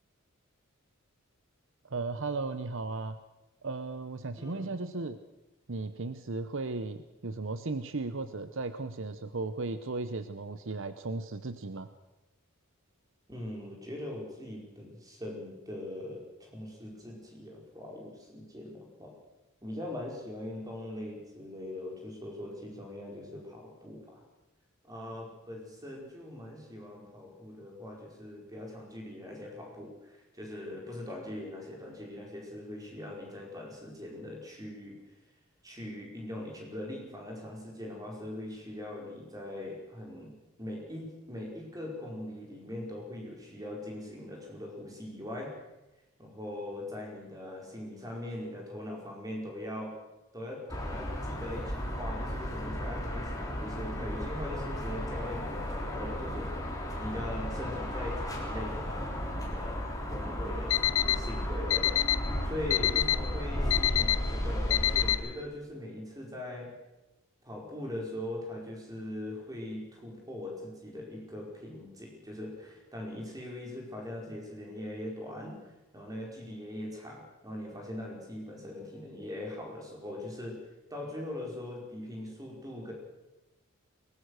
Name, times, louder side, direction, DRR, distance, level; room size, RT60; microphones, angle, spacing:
voice 1, 1.8-3.2 3.6-5.2 5.7-11.9, right 3 dB, 60° right, 11 dB, 0.8 m, -36 dB
voice 2, 4.4-4.8 13.3-19.1 19.6-24.2 24.8-35.0 35.6-45.6 46.2-50.0 50.3-60.8 61.0-66.7 67.4-82.9, left 1 dB, 15° right, 0 dB, 5.1 m, -41 dB
sound 1, 50.7-65.1, equal, 15° left, 3.6 m, -34 dB
Alarm, 60.7-61.1 61.7-62.1 62.7-63.1 63.7-64.1 64.7-65.1, left 14 dB, 70° left, 1.0 m, -24 dB
22.5 x 19.5 x 6.5 m, 1.0 s
head